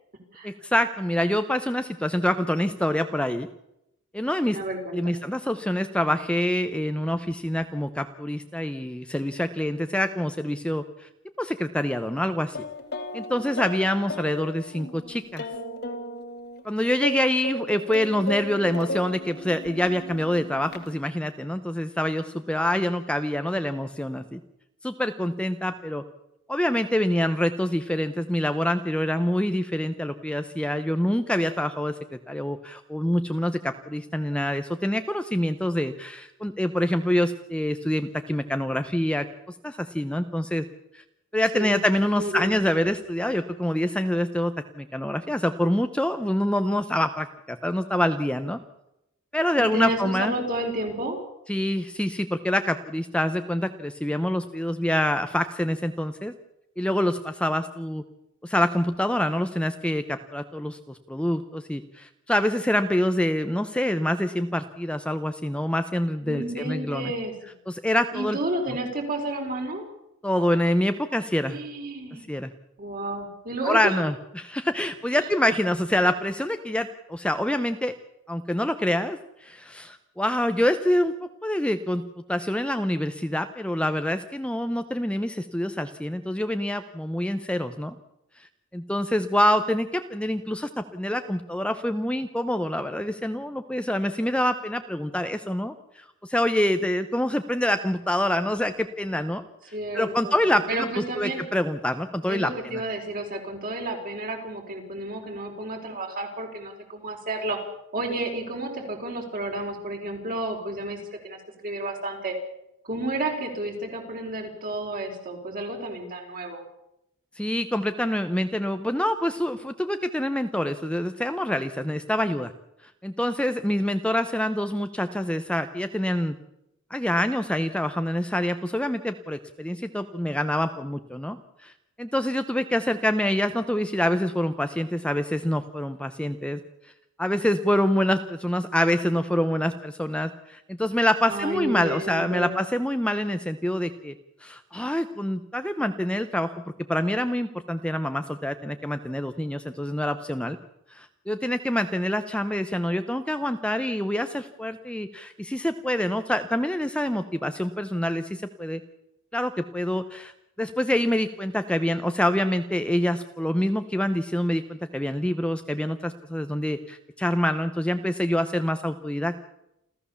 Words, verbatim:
Exacto, mira, yo pasé una situación, te voy a contar una historia por ahí. En uno de mis A ver, de mis cuéntame. tantas opciones trabajé en una oficina como capturista y servicio a clientes, era como servicio tipo secretariado, ¿no? Algo así. Entonces, habíamos alrededor de cinco chicas. Cuando yo llegué ahí, eh, fue los nervios, la emoción de que, pues, eh, ya había cambiado de trabajo, pues, imagínate, ¿no? Entonces, estaba yo súper, ay, ya no cabía, ¿no? De la emoción, así. Supercontenta, pero obviamente venían retos diferentes. Mi labor anterior era muy diferente a lo que yo hacía. Yo nunca había trabajado de secretaria o o mucho menos de capturista ni nada de eso. Tenía conocimientos de, un eh, por ejemplo, yo, eh, estudié taquimecanografía, cositas así, ¿no? Entonces, pero ya tenía Sí, también unos muy años de bien. haber estudiado, yo creo como diez años de haber estudiado taquimecanografía, o sea, por mucho, pues, no no no estaba práctica, ¿sabes? No estaba al día, ¿no? Pero de ¿Y alguna tenías que forma usarlo todo el tiempo? sí, sí, sí, porque era capturista, haz de cuenta que recibíamos los pedidos vía fax en ese entonces, y luego los pasabas tú, o sea, a la computadora, ¿no? Los tenías que capturar todos los los productos y, o sea, a veces eran pedidos de, no sé, más de cien partidas, algo así, ¿no? Más cien No de cien renglones. inventes. Entonces, era todo ¿Y el todo lo tiempo. tenías que pasar a mano? Todo, en en mi época así era, así era. Guau, ¿y Ahora luego? no. Pues ya te imaginas, o sea, la presión de que ya, o sea, obviamente, aunque no lo creas, guau, yo estudié un poco de computación en la universidad, pero la verdad es que no no terminé mis estudios al cien, entonces yo venía como muy en ceros, ¿no? Entonces, guau, tener que aprender, incluso hasta aprender la computadora fue muy incómodo, la verdad, y decía: "No, no puede ser", a mí sí me daba pena preguntar eso, ¿no? O sea, oye, de ¿cómo se prende la computadora?, ¿no? O sea, qué pena, ¿no? Pero con todo y Cierto, la pero, pena, pues, pues tuve que también preguntar, ¿no? Con todo y es lo la que te iba pena. a decir, o sea, con todo y la pena era como que, pues, ni modo que no me ponga a trabajar porque no sé cómo hacerlo. Oye, ¿y cómo te fue con los programas? Por ejemplo, pues, ya me dices que tenías que escribir bastante, ¿cómo era que tuviste que aprender todo esto? Pues, algo también tan nuevo. Sí, completamente nuevo. Pues no, pues, su fu tuve que tener mentores, o sea, seamos realistas, necesitaba ayuda. Entonces, mis mentoras eran dos muchachas de esa que ya tenían, ah, ya años ahí trabajando en esa área, pues, obviamente, por experiencia y todo, pues, me ganaban por mucho, ¿no? Entonces, yo tuve que acercarme a ellas, no te voy a decir, a veces fueron pacientes, a veces no fueron pacientes, a veces fueron buenas personas, a veces no fueron buenas personas. Entonces, me la pasé Ay, muy no mal, o sea, me la inventes. pasé muy mal en el sentido de que, ay, con tal de mantener el trabajo, porque para mí era muy importante, era mamá soltera, tenía que mantener dos niños, entonces no era opcional. Yo tenía que mantener la chamba y decía: "No, yo tengo que aguantar y voy a ser fuerte y y sí se puede", ¿no? O sea, también en esa de motivación personal de sí se puede, claro que puedo. Después de ahí me di cuenta que habían, o sea, obviamente ellas, por lo mismo que iban diciendo, me di cuenta que habían libros, que habían otras cosas de donde echar mano, entonces ya empecé yo a ser más autodidacta.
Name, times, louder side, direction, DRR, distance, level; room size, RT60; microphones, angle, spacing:
voice 1, 0.4-3.5 4.1-4.6 4.9-11.1 11.4-12.6 13.1-15.5 16.6-24.4 24.8-26.0 26.5-31.9 32.3-39.3 39.6-40.6 40.9-41.0 41.3-48.6 49.3-50.3 51.5-56.3 56.8-58.0 58.4-60.8 61.1-67.1 67.7-68.4 70.2-71.6 72.3-72.5 73.6-77.9 78.3-81.1 81.4-82.0 82.3-87.9 88.7-99.4 99.9-102.8 117.4-122.5 123.0-126.3 126.9-131.7 132.0-136.6 137.2-144.1 144.4-146.5 146.9-150.6 150.9-158.8 159.3-160.3 160.6-169.3, left 1 dB, 5° left, 8 dB, 0.8 m, -26 dB
voice 2, 4.5-5.2 41.5-41.8 42.2-42.6 49.6-51.2 66.3-67.3 68.1-69.9 71.5-72.2 72.8-74.0 75.1-75.3 99.7-101.4 102.3-107.6 107.9-112.3 112.8-116.6 141.2-142.6, right 1 dB, 40° right, 2 dB, 4.6 m, -31 dB
sound 1, 12.5-16.6 17.0-21.0, left 1 dB, 50° left, 2.0 m, -35 dB
28.5 x 14.0 x 7.1 m, 0.84 s
head